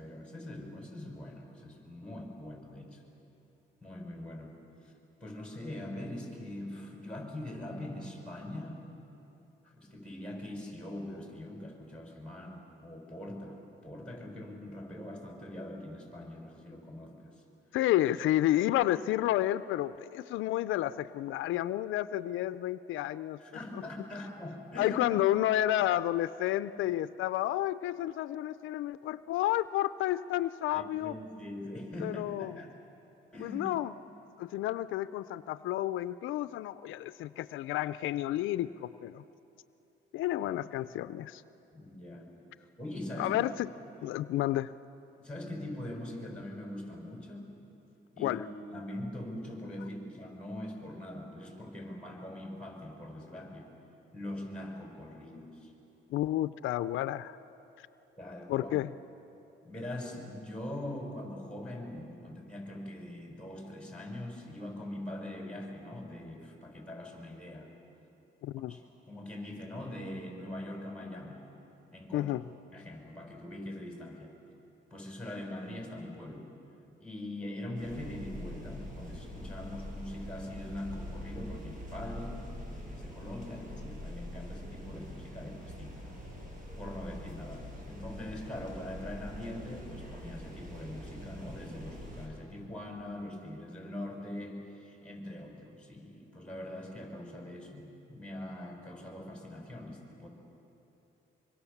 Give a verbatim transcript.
Este es, este es bueno, este es muy bueno, de hecho. Muy, muy bueno. Pues no sé, a ver, es que yo aquí de rap en España, es que te diría K C O, pero es que yo nunca he escuchado a ese man, o Porta. Porta creo que era un rapero bastante odiado aquí en España, no sé si lo conoces. Sí, sí, iba a decirlo él, pero eso es muy de la secundaria, muy de hace diez, veinte años. Ahí cuando uno era adolescente y estaba, ¡ay, qué sensaciones tiene mi cuerpo! ¡Ay, Porta es tan sabio! Sí, sí, sí. Pero, pues no, al final me quedé con Santa Flow, e incluso no voy a decir que es el gran genio lírico, pero tiene buenas canciones. Ya. Yeah. Oye, ¿sabes? A ver si... Mande. ¿Sabes qué tipo de música también me gusta mucho? ¿Cuál? Y lamento mucho por decir, o sea, no es por nada, pero es porque me marcó mi infancia, por desgracia. Los narcocorridos. Puta guara. Claro, ¿por qué? Verás, yo cuando joven, cuando tenía creo que de dos, tres años, iba con mi padre de viaje, ¿no? De, para que te hagas una idea. Pues, como quien dice, ¿no? De Nueva York a Miami, en coche, uh-huh. ejemplo, para que te ubiques de distancia. Pues eso era de Madrid hasta mi pueblo. Y era un viaje de ida y vuelta. Entonces escuchábamos música así del narcocorrido porque mi padre es de Colombia, entonces a mí me encanta ese tipo de música de estilo, por no decir nada. Entonces, claro, para entrar en ambiente, pues ponía ese tipo de música, ¿no? Desde los Tucanes de Tijuana, los Tigres del Norte, entre otros. Y pues la verdad es que a causa de eso me ha causado fascinación este tipo de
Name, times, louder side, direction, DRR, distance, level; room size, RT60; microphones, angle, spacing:
voice 1, 0.0-3.0 3.8-4.5 4.8-4.9 5.2-8.8 9.6-17.3 23.4-25.0 30.7-32.7 33.3-33.6 41.7-42.3 42.6-43.4 44.0-44.1 45.2-47.5 48.1-48.4 48.7-53.7 54.1-55.7 58.2-58.7 59.6-67.7 68.5-71.4 71.9-72.3 72.7-74.3 74.9-76.5 77.0-86.0 86.8-100.3, left 1 dB, 5° left, 0 dB, 6.5 m, -42 dB
voice 2, 17.7-23.4 24.8-31.1 32.0-32.5 33.4-33.9 34.4-39.2 40.1-41.4 43.2-43.7 44.0-44.7 48.2-48.4 56.1-57.4 58.5-58.9 68.4-68.8 72.1-72.4, left 14 dB, 85° left, 14 dB, 0.5 m, -31 dB
sound 1, 77.7-92.3, equal, 40° right, 7.0 m, -44 dB
25.0 x 24.5 x 7.2 m, 2.9 s
cardioid pair, 90°, 20 cm